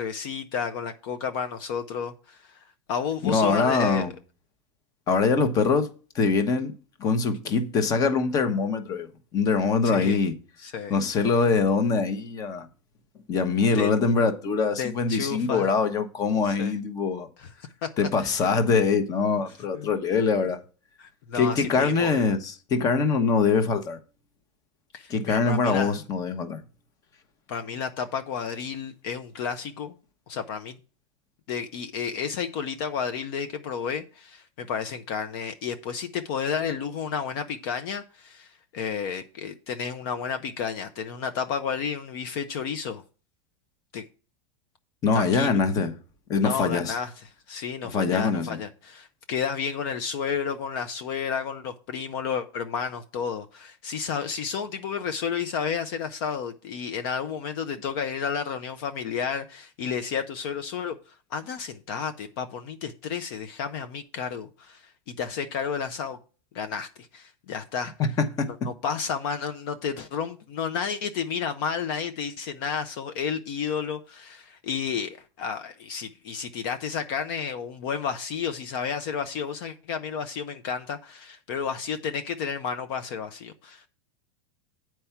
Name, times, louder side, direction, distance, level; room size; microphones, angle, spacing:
voice 1, 0.0-2.6 2.9-4.1 9.8-10.2 10.6-11.0 13.7-13.9 14.8-15.7 16.4-16.7 17.4-17.5 17.8-17.9 18.2-18.5 19.7-19.9 21.0-22.1 24.9-26.0 27.5-29.9 30.3-30.8 31.5-43.0 43.9-44.0 45.1-45.6 46.4-47.1 47.5-61.0 61.3-66.2 66.5-67.9 68.6-83.9, left 6 dB, 50° left, 0.8 m, -31 dB
voice 2, 3.2-4.1 5.1-5.9 6.1-6.7 7.0-10.3 10.9-12.7 13.3-17.3 18.0-20.6 21.3-24.0 25.1-26.6 45.0-45.9 46.3-47.0 47.8-48.6 68.0-68.1 68.4-68.7, left 4 dB, 25° left, 0.9 m, -23 dB
8.6 x 4.6 x 5.8 m
supercardioid pair, 160°, 15 cm